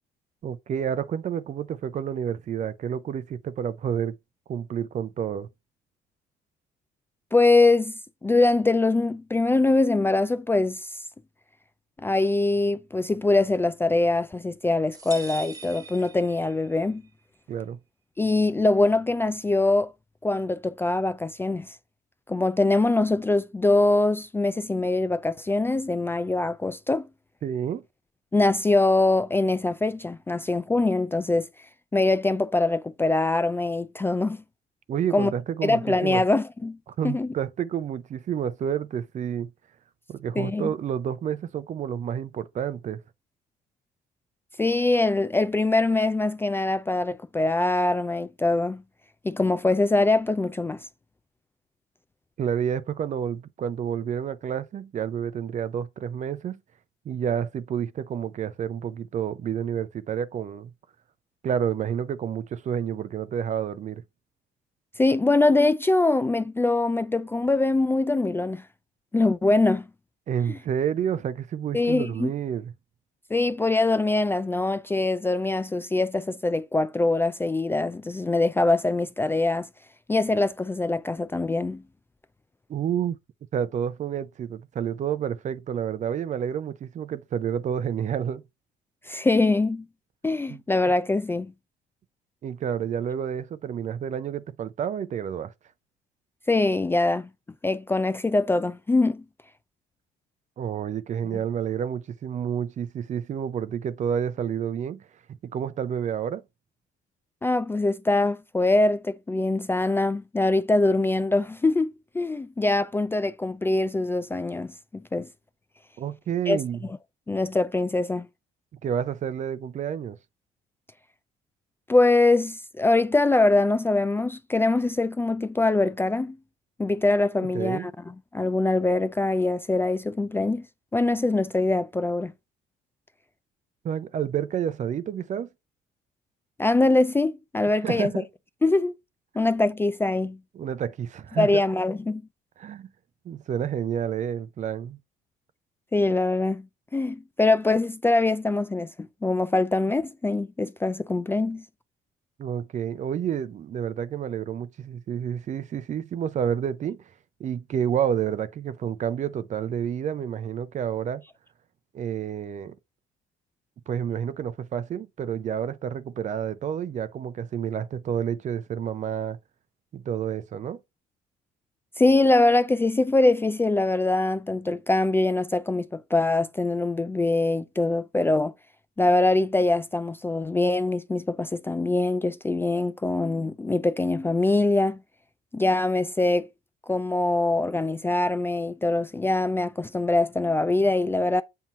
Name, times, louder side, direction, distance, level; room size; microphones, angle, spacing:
voice 1, 0.4-4.1 4.5-5.5 17.5-17.8 27.4-27.8 34.9-36.2 36.9-39.5 40.1-43.0 52.4-56.6 57.1-60.7 61.4-64.0 70.3-72.7 82.7-83.2 83.5-88.4 90.5-90.6 92.4-95.5 100.6-105.1 105.5-106.4 116.0-116.8 118.8-120.2 127.5-127.9 133.8-135.5 137.8-138.2 140.5-141.6 142.6-142.9 143.2-145.0 152.4-157.0 157.4-161.2 161.9-162.7 163.9-169.4 169.9-170.8, right 8 dB, 45° right, 0.6 m, -29 dB
voice 2, 7.3-7.9 8.2-10.9 12.0-17.0 18.2-19.9 20.2-21.7 22.3-27.1 28.3-31.5 31.9-34.4 35.1-35.3 35.6-36.8 37.0-37.3 40.4-40.7 44.6-48.8 49.2-50.8 65.0-68.6 69.1-69.9 71.7-72.3 73.3-79.7 80.1-81.8 89.1-89.9 90.2-91.5 96.5-97.3 97.6-99.2 107.4-115.3 116.5-117.0 117.3-118.3 121.9-126.4 126.8-127.9 128.3-130.6 130.9-132.3 136.6-138.2 138.6-138.9 139.4-140.4 141.4-142.2 145.9-146.7 146.9-151.6 172.0-178.5 179.0-185.0 185.5-186.5 186.9-191.4, left 2 dB, 15° left, 0.3 m, -23 dB
sound 1, 14.9-16.9, right 3 dB, 20° right, 0.9 m, -42 dB
7.5 x 2.8 x 5.4 m
cardioid pair, 110°, 17 cm